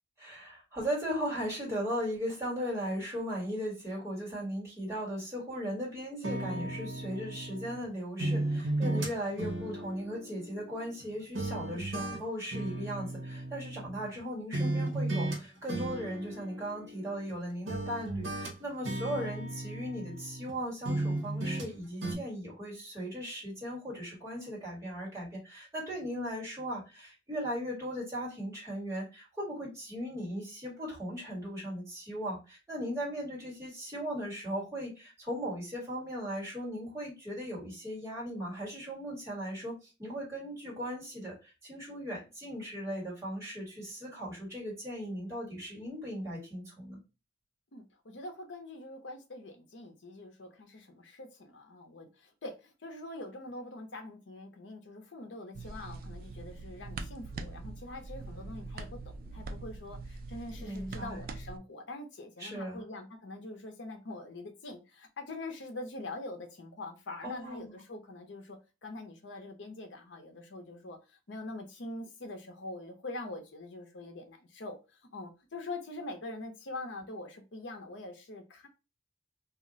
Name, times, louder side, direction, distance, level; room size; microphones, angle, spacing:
voice 1, 0.2-47.0 60.6-61.2 62.4-62.8 67.2-67.8, equal, 15° right, 1.4 m, -37 dB
sound 1, 6.2-7.8 8.2-11.0 11.3-14.2 14.5-15.4 15.7-17.3 17.7-20.5 20.8-21.7 22.0-22.1, right 2 dB, 80° right, 0.8 m, -35 dB
voice 2, 47.7-74.8 75.1-78.7, left 2 dB, 65° left, 0.7 m, -44 dB
sound 2, 55.5-61.6, right 3 dB, 50° right, 0.3 m, -43 dB
2.4 x 2.1 x 3.8 m
head